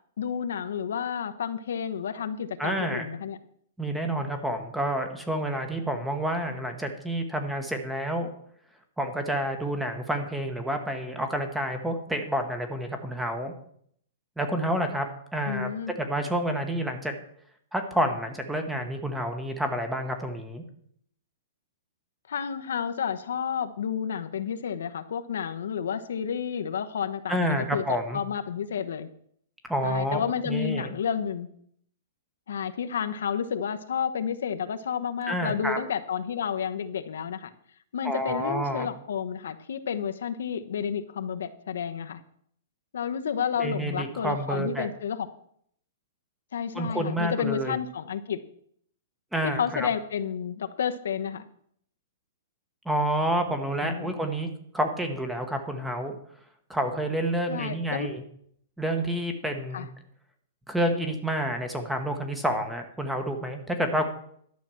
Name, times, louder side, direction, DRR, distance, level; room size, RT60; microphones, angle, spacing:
voice 1, 0.2-3.4 15.5-15.9 22.3-29.1 29.8-31.5 32.5-37.5 37.9-42.2 42.9-45.3 46.5-48.4 49.4-51.4 53.8-54.1 57.5-58.1 59.7-59.9, left 7 dB, 85° left, 8 dB, 1.0 m, -31 dB
voice 2, 2.6-3.1 3.8-8.3 9.0-13.5 14.4-15.1 15.3-15.7 16.0-17.1 17.7-20.6 27.3-28.2 29.7-30.9 35.3-35.8 38.0-38.9 43.6-44.9 46.7-47.8 49.3-49.9 52.8-54.5 54.7-56.2 56.7-58.2 58.8-59.9 60.7-64.1, right 1 dB, 5° right, 6 dB, 1.0 m, -29 dB
11.5 x 6.0 x 7.5 m, 0.66 s
hypercardioid pair, 175°, 0 cm